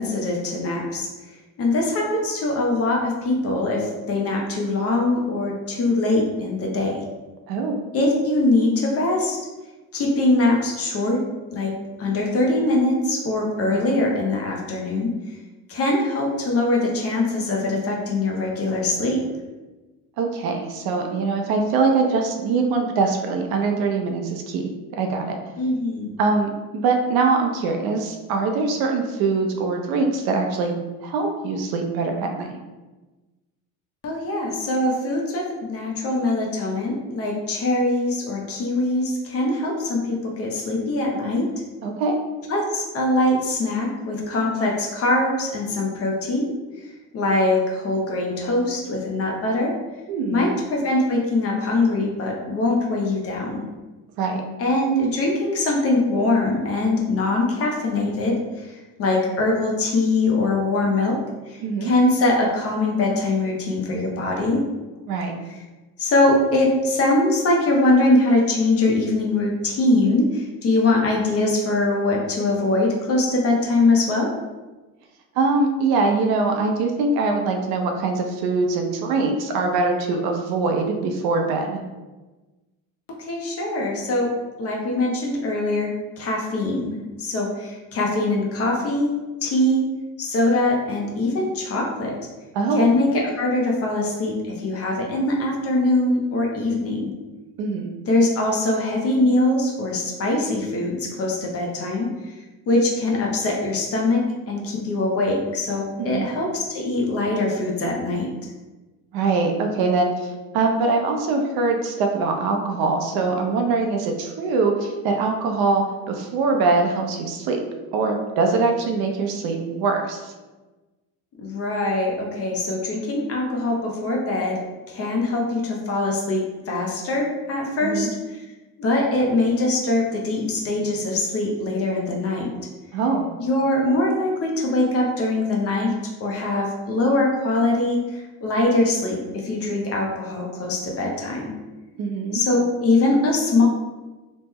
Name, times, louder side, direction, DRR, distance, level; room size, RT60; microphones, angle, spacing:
voice 1, 0.0-7.0 7.9-9.4 9.9-11.2 11.5-11.7 12.0-15.1 15.7-19.2 25.6-26.1 34.0-41.5 42.5-46.5 47.1-49.7 50.3-53.6 54.6-61.2 61.5-64.6 66.0-74.3 83.1-84.3 84.6-89.1 89.4-89.8 90.2-92.2 92.7-97.1 98.1-102.3 102.7-108.3 121.4-128.4 128.8-132.5 133.4-141.5 142.3-143.7, left 2 dB, 40° left, -1 dB, 0.6 m, -22 dB
voice 2, 7.5-7.8 13.6-13.9 20.2-24.7 25.0-25.4 26.2-30.7 31.0-32.6 41.8-42.2 50.1-50.5 54.2-54.4 61.6-61.9 65.1-65.3 75.3-81.8 92.5-92.9 97.6-97.9 106.0-106.3 109.1-117.6 117.9-120.3 127.8-128.1 132.9-133.3 142.0-142.4, right 3 dB, 80° right, 3 dB, 0.6 m, -23 dB
3.0 x 2.0 x 3.4 m, 1.2 s
cardioid pair, 145°, 37 cm